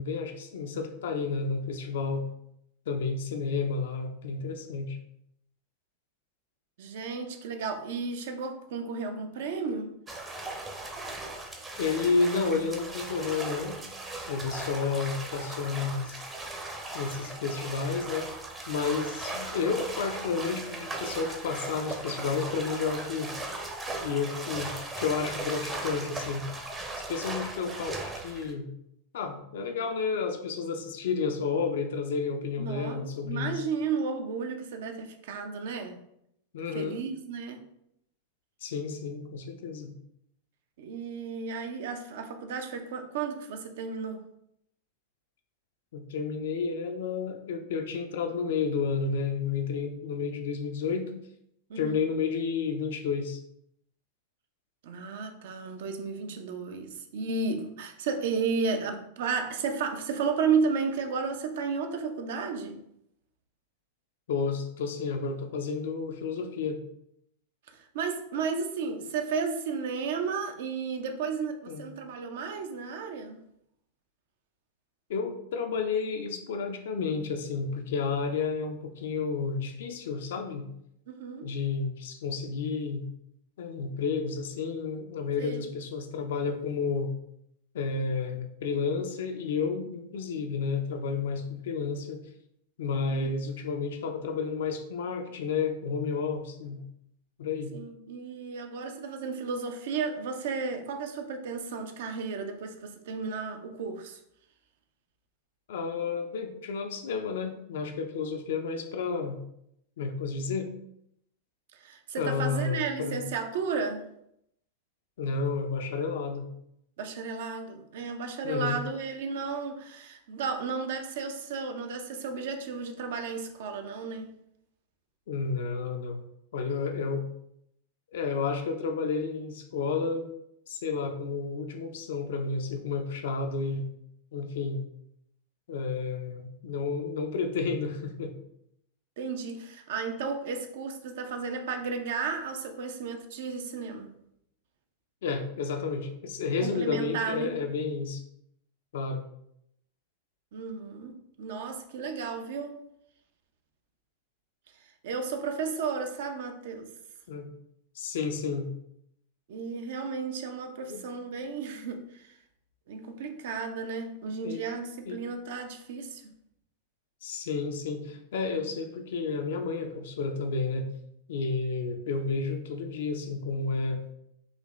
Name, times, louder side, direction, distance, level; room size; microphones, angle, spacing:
voice 1, 0.0-2.3 2.9-5.0 11.8-13.8 14.3-16.2 16.9-18.3 18.7-23.3 24.0-26.5 27.1-28.7 29.1-33.6 36.5-37.0 38.6-39.9 45.9-51.2 51.8-53.4 64.3-66.8 71.7-71.9 75.1-80.7 81.4-83.1 83.6-87.1 87.7-92.2 92.8-96.9 97.4-97.7 105.7-109.4 110.0-110.7 112.2-113.2 115.2-116.5 118.4-118.8 125.3-126.2 126.5-127.3 128.1-130.3 130.7-133.9 134.3-134.8 135.7-138.4 145.2-148.2 148.9-149.2 157.3-157.5 158.0-158.7 160.9-161.1 164.4-164.7 165.1-165.2 167.2-170.9 171.3-174.0, left 5 dB, 60° left, 0.5 m, -31 dB
voice 2, 6.8-10.0 32.6-36.0 36.7-37.7 40.8-44.2 51.7-51.9 54.8-62.8 67.7-73.4 81.1-81.5 85.4-85.6 93.1-93.3 97.7-104.2 111.7-114.1 117.0-124.3 139.2-144.1 146.6-147.6 150.5-152.8 154.8-156.9 159.5-162.4 162.9-166.2, right 5 dB, 55° right, 0.5 m, -33 dB
sound 1, 10.1-28.5, right 2 dB, 15° right, 0.6 m, -38 dB
4.0 x 2.8 x 3.1 m
figure-of-eight pair, 90°, 0 cm